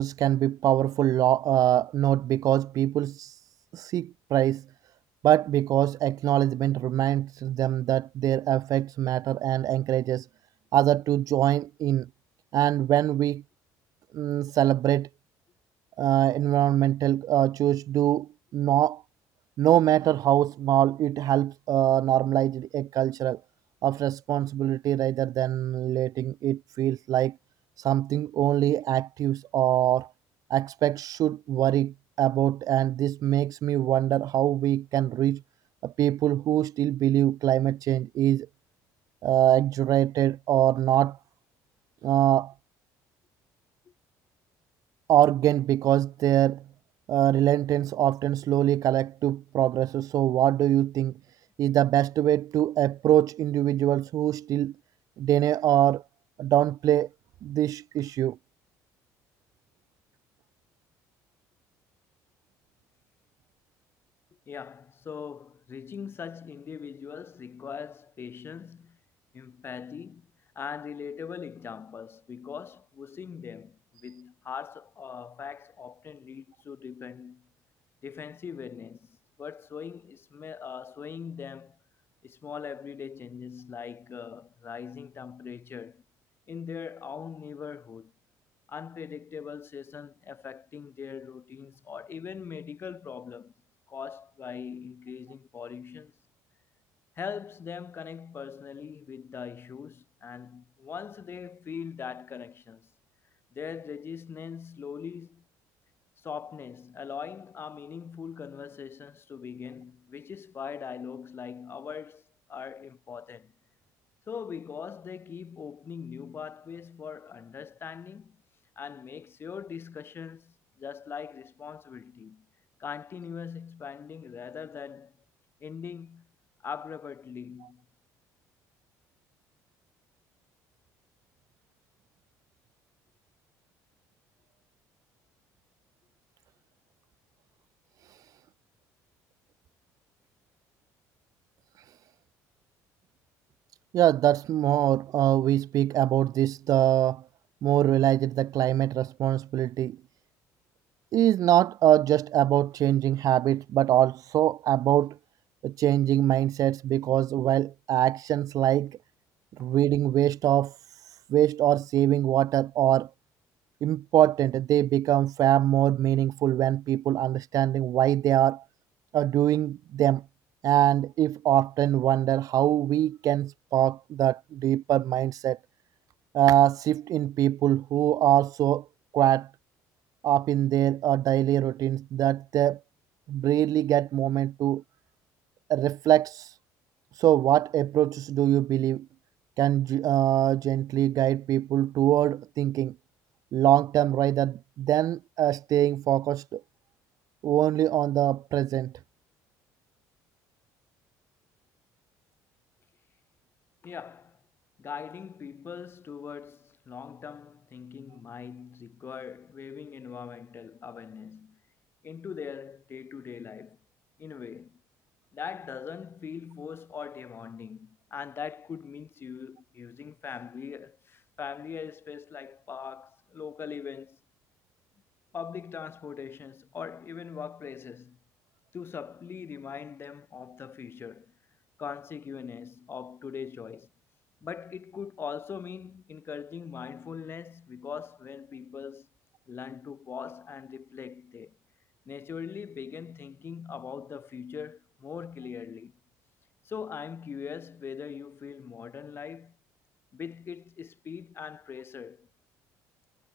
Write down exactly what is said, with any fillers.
can be powerful law, uh, not because people s- seek praise, but because acknowledgement reminds them that their efforts matter and encourages others to join in. And when we mm, celebrate uh, environmental uh, choice, do not no matter how small, it helps uh, normalize a culture of responsibility rather than letting it feel like something only actives or experts should worry about. And this makes me wonder how we can reach uh, people who still believe climate change is uh, exaggerated or not uh, organ because their uh, relentless often slowly collective progresses. So what do you think is the best way to approach individuals who still deny or downplay this issue? Yeah, so reaching such individuals requires patience, empathy, and relatable examples because pushing them with harsh uh, facts often leads to defend, defensiveness. But showing, sm- uh, showing them small everyday changes like uh, rising temperature in their own neighborhood, unpredictable season affecting their routines, or even medical problems caused by increasing pollution helps them connect personally with the issues. And once they feel that connections, their resistance slowly softness, allowing a meaningful conversations to begin, which is why dialogues like ours are important. So, because they keep opening new pathways for understanding and make sure discussions, just like responsibility, continuous expanding rather than ending abruptly. Yeah, that's more uh, we speak about this, the more realized the climate responsibility is not uh, just about changing habits but also about changing mindsets because while actions like reading waste of waste or saving water are important, they become far more meaningful when people understanding why they are, are doing them. And if often wonder how we can spark that deeper mindset uh, shift in people who are so quiet up in their uh, daily routines that they barely get moment to reflect. So, what approaches do you believe can g- uh, gently guide people toward thinking long term rather than uh, staying focused only on the present? Yeah, guiding peoples towards long-term thinking might require weaving environmental awareness into their day-to-day life in a way that doesn't feel forced or demanding, and that could mean you using family familiar space like parks, local events, public transportations, or even workplaces to subtly remind them of the future consequences of today's choice. But it could also mean encouraging mindfulness because when people learn to pause and reflect, they naturally begin thinking about the future more clearly. So I'm curious whether you feel modern life with its speed and pressure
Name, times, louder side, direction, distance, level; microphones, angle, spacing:
voice 1, 0.0-3.4 3.7-4.6 5.2-10.3 10.7-12.1 12.5-13.4 14.1-15.1 16.0-19.0 19.6-23.4 23.8-27.3 27.8-30.1 30.5-35.4 35.8-38.5 39.2-41.2 42.0-42.5 45.1-46.6 47.1-51.1 51.6-54.7 55.2-56.0 56.4-57.1 57.4-58.4 138.1-138.2 143.9-147.2 147.6-150.0 151.1-155.2 155.6-159.0 159.6-163.1 163.8-168.6 169.1-170.2 170.6-175.6 176.3-178.8 179.1-179.5 180.2-182.8 183.3-184.8 185.7-186.6 187.1-189.1 189.6-192.9 193.5-196.6 197.4-198.9, right 12 dB, 55° right, 1.8 m, -23 dB
voice 2, 64.5-69.0 69.3-77.5 78.0-81.8 82.2-86.0 86.5-88.1 88.7-93.5 93.9-96.1 97.1-102.9 103.5-105.4 106.2-112.2 112.5-113.5 114.3-118.4 118.7-122.5 122.8-125.2 125.6-126.3 126.6-127.8 159.6-159.7 203.8-204.4 204.8-211.6 212.0-213.8 214.2-214.8 215.3-224.2 225.3-228.2 228.7-231.3 231.8-233.9 234.4-239.1 239.5-241.6 242.0-245.9 246.6-249.6 250.1-252.3, left 7 dB, 35° left, 5.2 m, -41 dB
cardioid pair, 140°, 7 cm